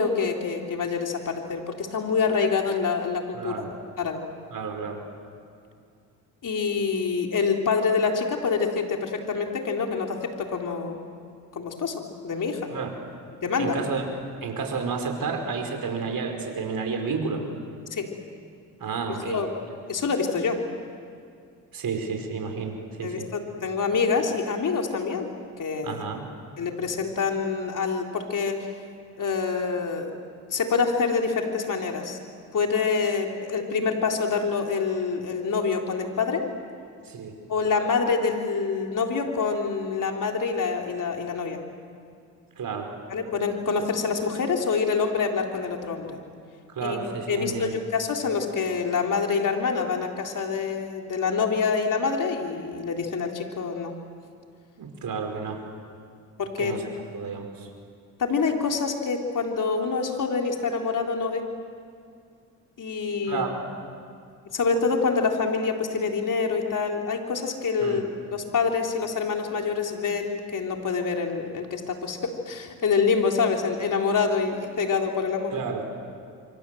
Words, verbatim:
creo que, que, que vaya a desaparecer, porque está muy arraigado en la, en la cultura árabe. Claro, claro. Y el padre de la chica puede decirte perfectamente que no, que no te acepto como, como esposo de mi hija. Claro. Demanda. En caso, de, en caso de no aceptar, ahí se terminaría, se terminaría el vínculo. Sí. Ah, eso, sí. Eso lo he visto yo. Sí, sí, sí, imagino. Sí, he visto, sí. Tengo amigas y amigos también que, que le presentan al... porque eh, se puede hacer de diferentes maneras. Puede el primer paso darlo el, el novio con el padre, sí. O la madre del novio con la madre y la, y la, y la novia. Claro. ¿Vale? Pueden conocerse las mujeres o ir el hombre a hablar con el otro hombre. Claro, y sí, he visto sí. yo casos en los que la madre y la hermana van a casa de, de la novia y la madre y le dicen al chico no. Claro que no. Porque no también hay cosas que cuando uno es joven y está enamorado no ve. Y ah. sobre todo cuando la familia pues tiene dinero y tal, hay cosas que el, los padres y los hermanos mayores ven que no puede ver el, el que está pues en el limbo, ¿sabes? El enamorado y cegado por el amor. Claro.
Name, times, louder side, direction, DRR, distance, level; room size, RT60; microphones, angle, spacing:
voice 1, 0.0-3.6 4.0-4.2 6.4-11.0 11.5-12.7 13.4-13.8 17.9-18.1 19.1-19.5 19.9-20.6 23.0-25.3 25.6-26.0 26.6-28.7 29.2-30.2 30.5-32.2 32.5-36.4 37.5-41.6 43.1-46.2 46.8-47.0 47.3-53.9 56.4-56.8 58.2-61.5 62.8-63.5 64.5-68.0 68.3-75.5, left 5 dB, 55° left, 2 dB, 3.8 m, -26 dB
voice 2, 3.3-3.7 4.5-5.0 12.7-12.9 13.6-14.1 14.4-17.5 18.8-19.5 21.7-23.3 25.8-26.2 37.0-37.4 42.6-42.9 46.7-47.7 54.8-55.6 56.6-56.8 57.1-57.7 63.3-63.6 67.8-68.0 75.5-75.8, right 5 dB, 60° right, 4 dB, 5.2 m, -31 dB
27.5 x 24.5 x 7.8 m, 2.3 s
supercardioid pair, 70°, 38 cm